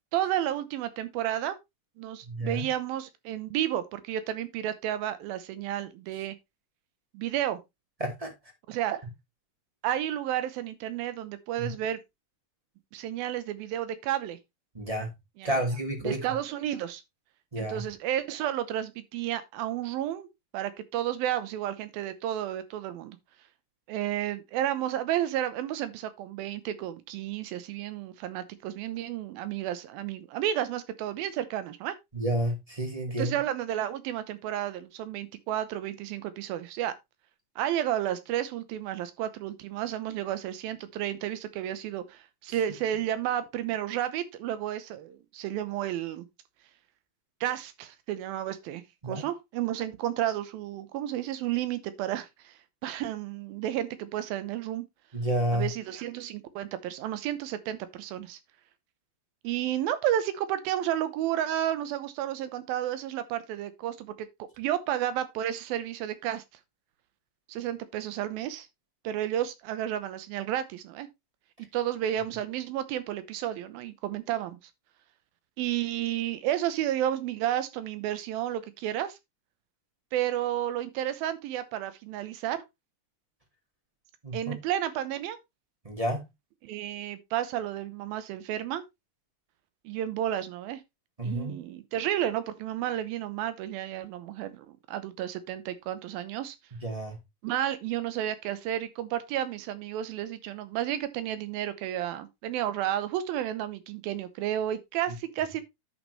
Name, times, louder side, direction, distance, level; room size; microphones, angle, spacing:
voice 1, 0.1-1.6 2.0-6.4 7.1-7.6 8.7-9.0 9.8-12.0 12.9-14.4 15.4-15.6 16.0-17.0 17.6-20.3 20.5-23.2 23.9-32.0 33.2-36.9 37.6-46.3 47.4-52.5 52.8-54.9 55.5-58.4 59.4-64.3 64.6-66.4 67.5-68.7 69.0-71.1 71.7-74.6 75.6-79.2 80.1-82.6 84.3-85.4 86.6-88.8 89.8-90.8 91.2-96.6 97.4-105.6, right 11 dB, 90° right, 2.8 m, -32 dB
voice 2, 2.2-2.7 8.0-8.3 11.6-11.7 14.7-15.1 15.4-16.2 17.5-17.8 32.1-33.4 49.0-49.2 55.1-55.7 84.2-84.5 85.8-86.2 91.2-91.5 96.7-97.2, right 1 dB, 15° right, 1.5 m, -30 dB
11.0 x 6.1 x 3.2 m
omnidirectional pair, 4.1 m